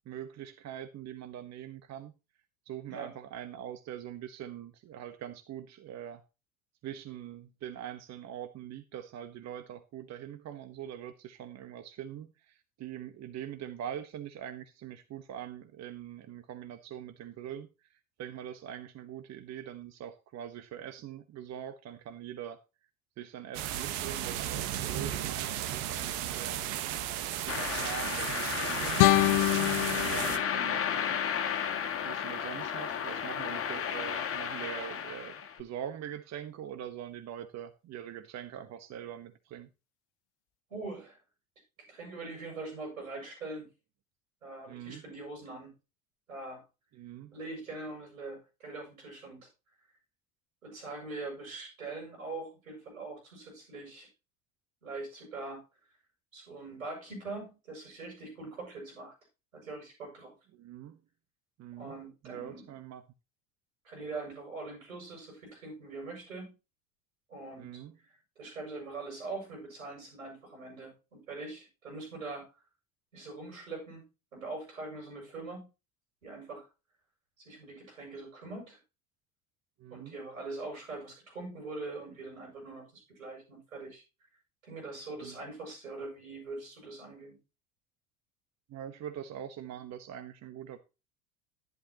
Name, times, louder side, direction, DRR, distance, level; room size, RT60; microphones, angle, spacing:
voice 1, 0.0-2.1 2.7-6.2 6.8-22.6 23.2-26.7 27.4-29.3 29.9-31.3 32.0-39.7 44.7-45.0 46.9-47.3 60.5-61.0 61.6-62.0 62.2-63.0 67.6-68.0 79.8-80.2 85.2-85.4 88.7-90.8, right 10 dB, 40° right, 10 dB, 1.2 m, -43 dB
sound 1, 23.5-30.4, right 11 dB, 60° right, 1.4 m, -35 dB
sound 2, 27.5-35.6, left 8 dB, 35° left, 1.8 m, -33 dB
sound 3, 29.0-32.0, left 19 dB, 50° left, 0.7 m, -28 dB
voice 2, 32.5-33.1 40.7-41.2 41.9-43.7 44.4-45.7 46.3-46.6 47.3-49.5 50.6-54.1 54.8-55.6 56.3-59.1 59.5-60.3 61.8-62.7 63.8-66.5 67.3-67.8 68.4-72.5 73.1-74.0 74.3-75.6 76.2-76.7 77.4-78.8 79.9-84.0 84.6-87.4, right 3 dB, 85° right, 2 dB, 7.3 m, -42 dB
11.5 x 11.0 x 2.9 m, 0.29 s
hypercardioid pair, 70°, 41 cm